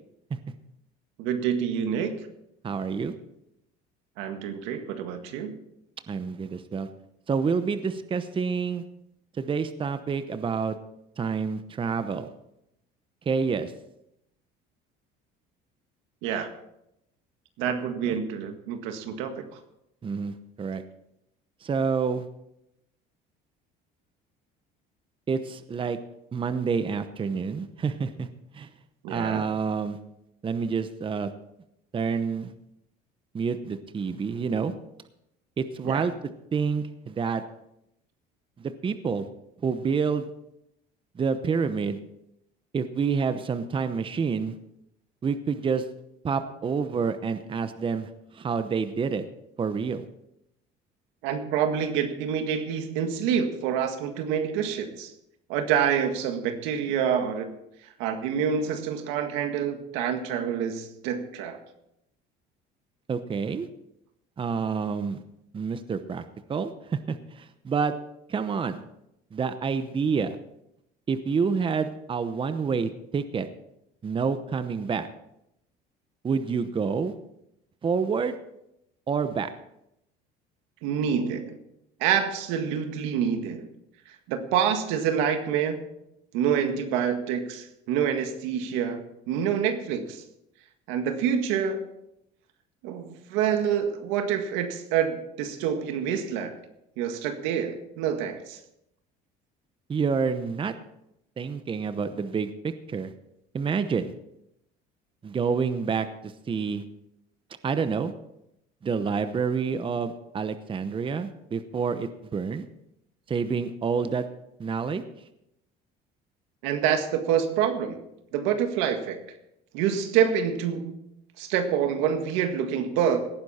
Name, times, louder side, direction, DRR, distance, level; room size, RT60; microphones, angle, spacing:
voice 1, 1.2-2.1 4.2-5.5 16.2-16.5 17.6-19.4 29.0-29.4 35.8-36.1 51.2-55.1 55.5-57.5 58.0-61.6 80.8-81.6 82.0-83.7 84.3-85.8 86.3-90.2 90.9-91.8 92.8-96.6 97.0-98.6 116.6-118.0 118.3-119.2 119.7-121.0 121.4-123.3, right 8 dB, 85° right, 6 dB, 1.8 m, -27 dB
voice 2, 2.6-3.1 6.1-6.9 7.3-8.8 9.4-10.7 11.2-12.3 13.3-13.7 18.0-18.1 20.0-20.8 21.6-22.3 25.3-26.0 26.3-28.3 28.5-28.7 29.1-30.0 30.4-31.3 31.9-32.5 33.3-34.7 35.6-37.4 38.6-39.3 39.6-40.3 41.2-42.0 42.7-44.5 45.2-45.8 46.2-48.1 48.3-49.3 49.6-50.1 63.1-63.7 64.4-65.2 65.5-66.2 66.5-67.9 68.3-68.8 69.3-70.4 71.1-73.5 74.0-75.1 76.2-77.1 77.8-78.4 79.1-79.5 99.9-100.7 101.4-103.1 103.5-104.1 105.2-106.8 107.6-108.1 108.8-112.6 113.3-114.3 114.6-115.0, right 5 dB, 25° right, 11 dB, 0.9 m, -28 dB
17.5 x 10.5 x 4.3 m, 0.82 s
cardioid pair, 110°, 19 cm